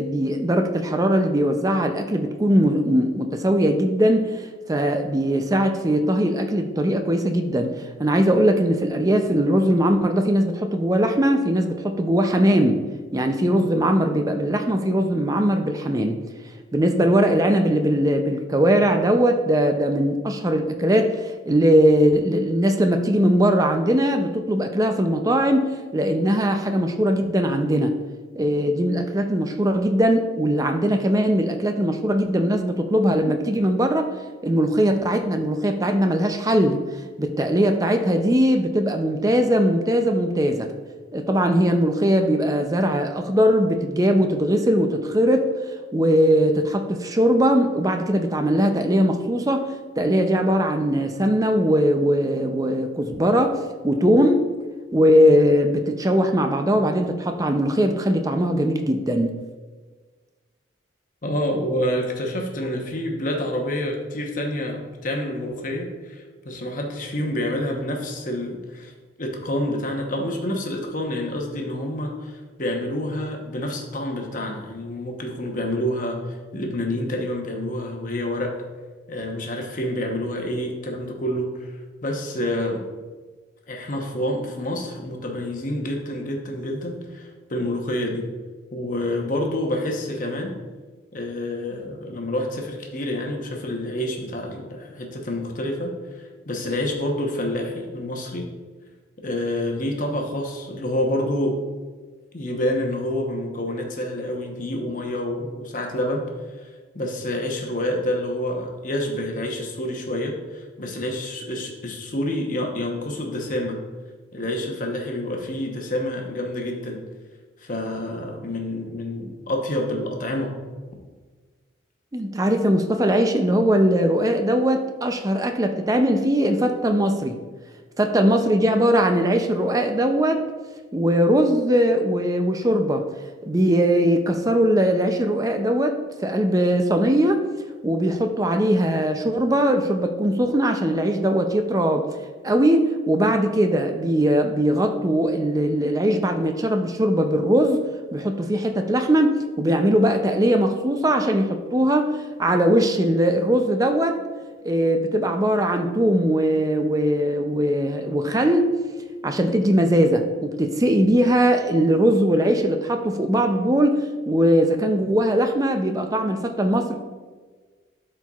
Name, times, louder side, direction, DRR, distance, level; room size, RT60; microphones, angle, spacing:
voice 1, 0.0-12.8 13.1-16.2 16.7-28.0 28.4-34.1 34.4-36.8 37.2-40.7 41.1-45.5 45.9-49.7 50.0-54.4 54.9-59.4 122.1-127.4 128.0-130.4 130.9-133.0 133.4-137.4 137.8-142.1 142.4-152.1 152.4-154.2 154.6-158.7 159.2-166.9, equal, 20° right, 6 dB, 0.4 m, -20 dB
voice 2, 61.2-68.9 69.2-78.6 79.1-82.8 83.7-88.3 88.7-90.5 91.1-98.4 99.2-101.6 102.3-106.3 106.6-106.7 106.9-113.8 114.3-117.0 117.6-120.6, left 1 dB, 40° left, 1 dB, 1.0 m, -28 dB
12.0 x 4.4 x 2.4 m, 1.4 s
head